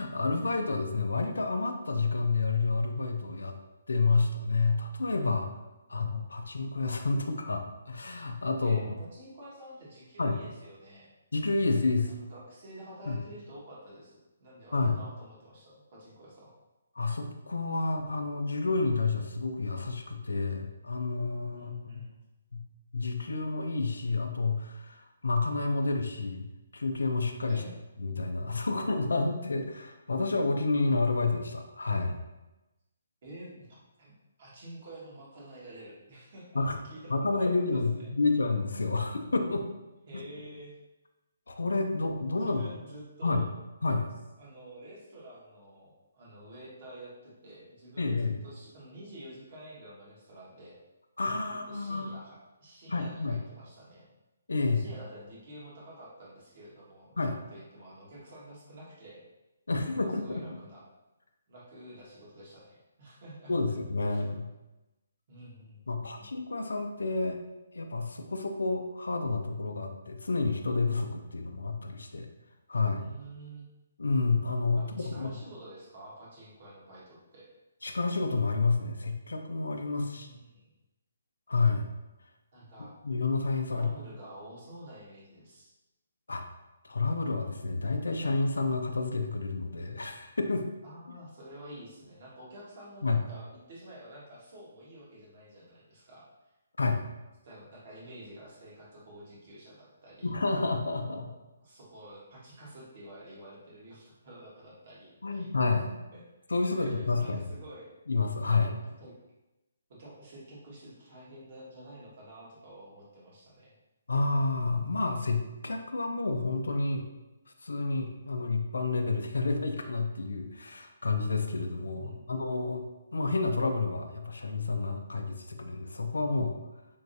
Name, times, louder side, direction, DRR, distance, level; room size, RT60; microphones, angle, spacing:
voice 1, 0.0-3.6 3.9-5.5 5.9-8.9 10.2-10.4 11.3-12.1 13.1-13.2 14.7-15.0 17.0-21.9 22.5-22.6 22.9-26.5 26.7-27.6 28.0-32.2 36.5-36.8 37.1-39.6 41.5-42.6 43.2-43.4 43.8-44.1 48.0-48.4 51.2-52.1 52.9-53.4 54.5-54.8 57.2-57.3 59.7-60.4 63.5-64.5 65.9-67.4 67.7-72.3 72.7-73.1 74.0-75.3 77.8-80.3 81.5-81.8 83.0-83.9 86.3-86.4 86.8-90.7 93.0-93.2 96.8-97.0 100.2-101.3 105.2-105.9 106.5-107.4 108.1-108.8 114.1-117.0 117.6-122.8 123.1-126.6, left 3 dB, 80° left, 5 dB, 0.5 m, -29 dB
voice 2, 5.8-6.3 8.6-11.1 12.1-14.1 14.4-16.5 21.5-22.1 27.5-27.7 33.2-34.1 34.4-37.8 40.1-40.7 42.4-43.5 44.4-50.8 51.5-54.1 54.7-59.2 60.0-60.8 61.5-63.8 64.1-64.2 65.3-66.4 72.9-73.7 74.8-77.5 80.1-80.7 82.5-82.9 83.7-85.7 90.8-96.2 97.4-100.3 101.0-101.2 101.6-105.5 106.1-106.2 106.7-107.9 108.5-109.1 109.9-113.7 121.9-122.4, right 1 dB, 50° right, -5 dB, 1.5 m, -49 dB
3.5 x 3.1 x 2.6 m, 1.0 s
figure-of-eight pair, 145°, 0 cm